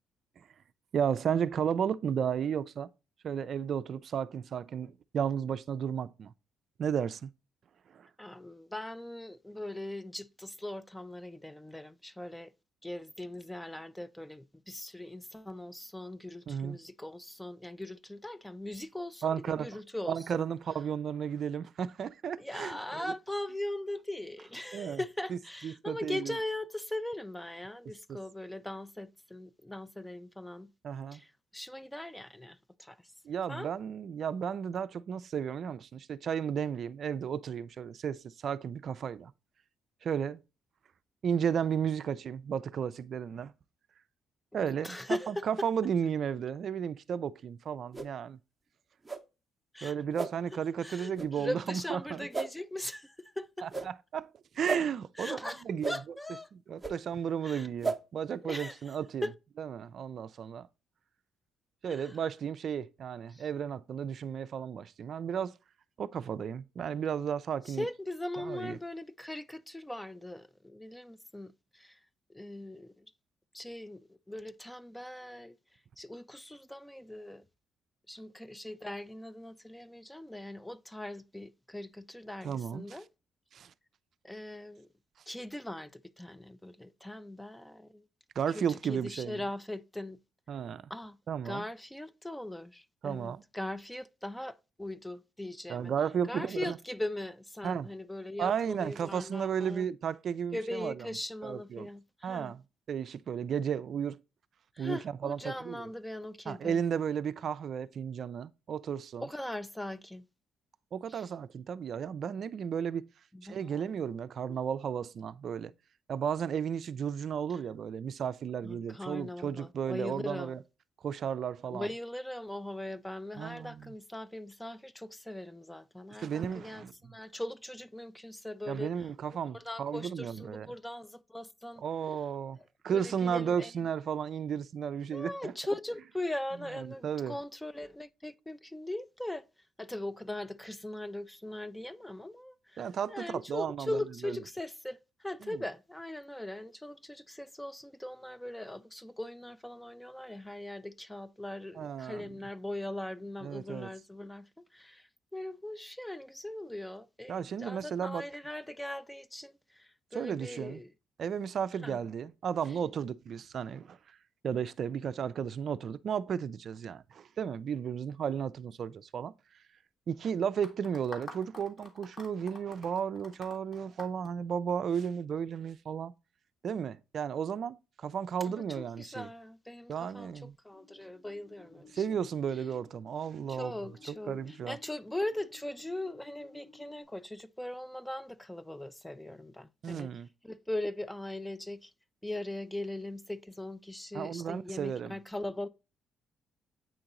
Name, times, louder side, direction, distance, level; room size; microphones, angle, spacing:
voice 1, 0.9-2.9 3.2-6.3 6.8-7.3 7.9-8.1 16.5-16.8 19.2-19.7 20.1-23.1 24.7-25.0 25.6-26.4 28.1-28.2 30.8-31.2 33.2-39.3 40.0-40.4 41.2-43.5 44.5-48.4 49.8-52.3 53.6-55.9 56.7-59.2 59.6-60.7 61.8-65.6 66.0-67.9 68.4-68.8 82.4-83.0 83.5-83.7 88.4-89.4 90.5-90.8 91.3-91.6 93.0-93.4 95.7-96.8 97.6-97.9 98.4-101.1 101.4-101.9 102.2-102.6 102.9-104.2 104.8-105.9 106.5-109.3 110.9-113.1 113.4-115.7 116.1-120.6 121.0-121.9 123.4-123.9 126.2-126.9 128.7-130.7 131.8-132.6 132.8-135.5 136.7-137.4 142.8-144.0 144.2-144.4 145.4-145.6 151.8-152.2 153.4-153.9 157.3-158.2 160.1-160.8 161.2-164.2 164.4-169.3 170.1-176.1 176.6-179.3 179.9-180.5 181.9-183.7 184.1-184.8 189.8-190.3 194.1-195.1, right 8 dB, 60° right, 0.4 m, -34 dB
voice 2, 8.2-12.5 12.8-20.4 22.4-30.7 31.1-33.1 33.5-33.7 44.5-45.7 49.7-49.9 50.5-53.7 55.2-56.5 57.4-57.7 58.4-58.9 59.2-59.3 61.8-62.2 63.3-63.5 67.7-72.0 72.3-73.1 73.5-75.6 76.0-77.4 78.1-83.1 84.2-84.9 85.3-88.1 88.5-90.2 90.9-91.2 91.4-95.9 96.3-99.9 100.5-102.5 104.7-106.8 109.2-110.3 111.1-111.3 113.3-113.8 114.5-114.6 117.5-117.6 118.6-120.6 121.7-129.1 129.4-131.8 132.9-133.7 135.1-139.5 139.8-160.9 161.8-162.0 162.7-162.8 178.4-182.1 183.5-190.1 190.4-191.9 192.2-195.7, left 1 dB, 5° left, 0.4 m, -40 dB
sound 1, 47.9-48.1 49.0-49.2 50.1-50.3 51.1-51.3 52.3-52.5 53.7-53.9 54.6-54.8 55.8-56.0 56.8-56.9 57.8-58.0, right 4 dB, 15° right, 0.8 m, -33 dB
sound 2, 170.6-175.0, left 2 dB, 40° left, 1.7 m, -48 dB
sound 3, 180.7-187.0, left 4 dB, 70° left, 3.3 m, -58 dB
8.6 x 2.9 x 3.7 m
cardioid pair, 90°, 0 cm